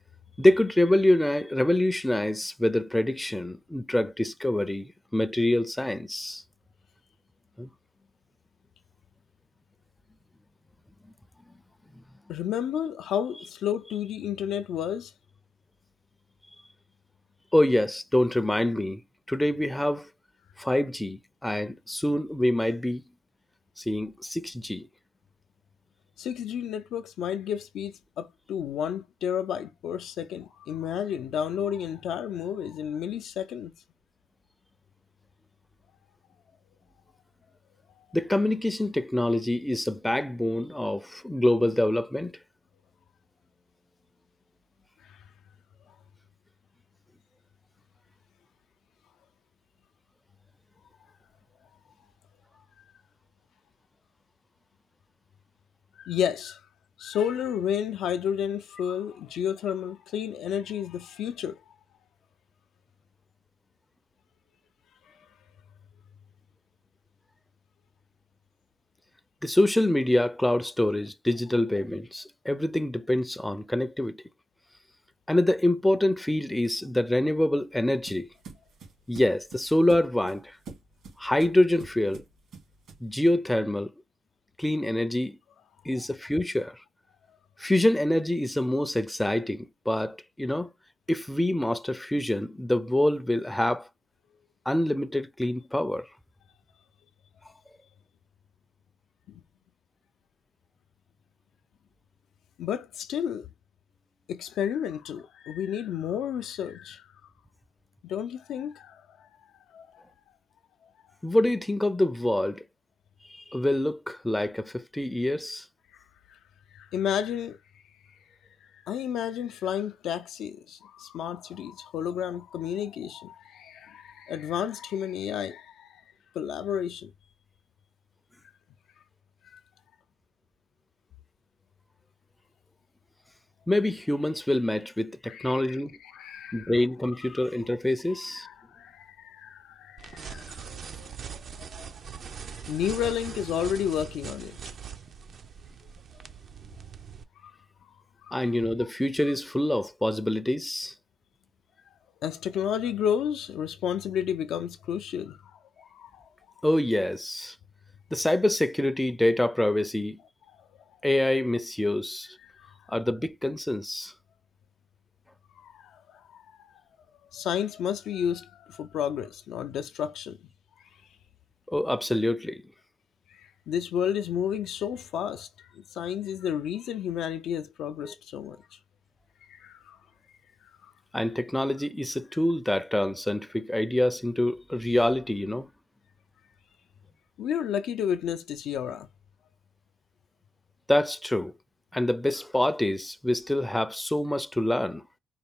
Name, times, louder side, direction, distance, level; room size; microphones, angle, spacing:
voice 1, 0.4-6.4 7.6-7.7 17.5-19.0 19.3-20.1 20.6-23.0 23.8-24.9 38.1-42.3 69.4-74.2 75.3-78.3 79.1-80.6 81.2-82.2 83.0-83.9 84.6-85.3 85.8-86.8 87.6-90.7 91.1-93.9 94.7-96.1 111.2-112.6 113.3-115.7 133.7-136.0 136.5-138.5 148.3-150.9 156.6-157.6 158.1-160.2 161.0-162.4 162.9-164.1 171.7-172.6 178.0-178.1 181.1-185.7 190.9-191.5 191.9-195.0, left 1 dB, 5° left, 0.5 m, -26 dB
voice 2, 12.3-15.1 26.2-33.7 45.1-45.2 56.0-56.6 57.0-61.6 99.3-99.4 102.6-103.5 104.3-107.1 108.0-109.0 109.7-110.0 116.3-116.4 116.7-117.6 118.8-126.0 126.3-127.1 129.5-129.6 135.3-135.8 136.0-136.7 137.4-137.5 138.3-141.1 141.6-141.9 142.4-144.6 147.4-147.5 148.2-148.4 152.2-155.4 155.8-156.2 162.6-162.8 165.6-166.4 167.3-170.4 173.4-175.5 175.7-178.6 179.5-180.0 187.4-189.1, left 9 dB, 80° left, 0.4 m, -31 dB
sound 1, 77.1-83.1, right 5 dB, 75° right, 2.5 m, -48 dB
sound 2, 140.0-147.2, right 7 dB, 55° right, 0.5 m, -42 dB
4.3 x 2.3 x 3.5 m
cardioid pair, 90°, 0 cm